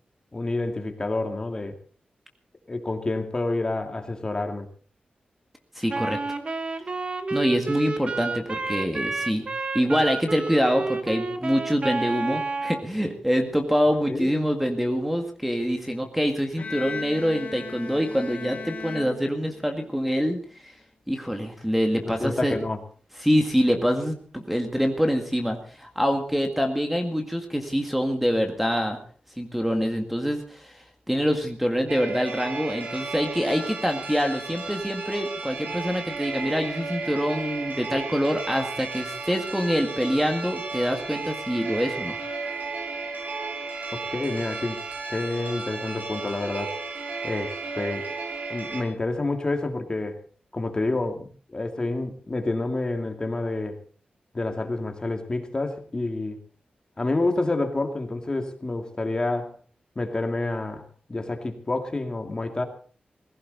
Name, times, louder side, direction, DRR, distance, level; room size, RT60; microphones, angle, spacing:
voice 1, 0.3-1.7 2.7-4.7 14.1-14.3 22.0-22.8 43.9-44.8 45.1-46.8 47.2-48.0 48.5-50.2 50.5-53.8 54.3-56.4 57.0-59.5 60.0-60.8 61.1-62.6, left 2 dB, 25° left, 5 dB, 2.4 m, -28 dB
voice 2, 5.8-6.2 7.3-9.5 9.7-20.7 21.1-22.6 23.2-29.0 29.4-42.2, equal, 5° right, 4 dB, 2.0 m, -25 dB
Wind instrument woodwind instrument, 5.9-12.9, right 3 dB, 40° right, 1.4 m, -30 dB
Bowed string instrument, 16.6-19.9, left 5 dB, 50° left, 1.3 m, -37 dB
sound 1, 31.9-48.8, right 3 dB, 65° right, 7.3 m, -34 dB
19.5 x 17.0 x 4.1 m, 0.43 s
wide cardioid pair, 130°, 3 cm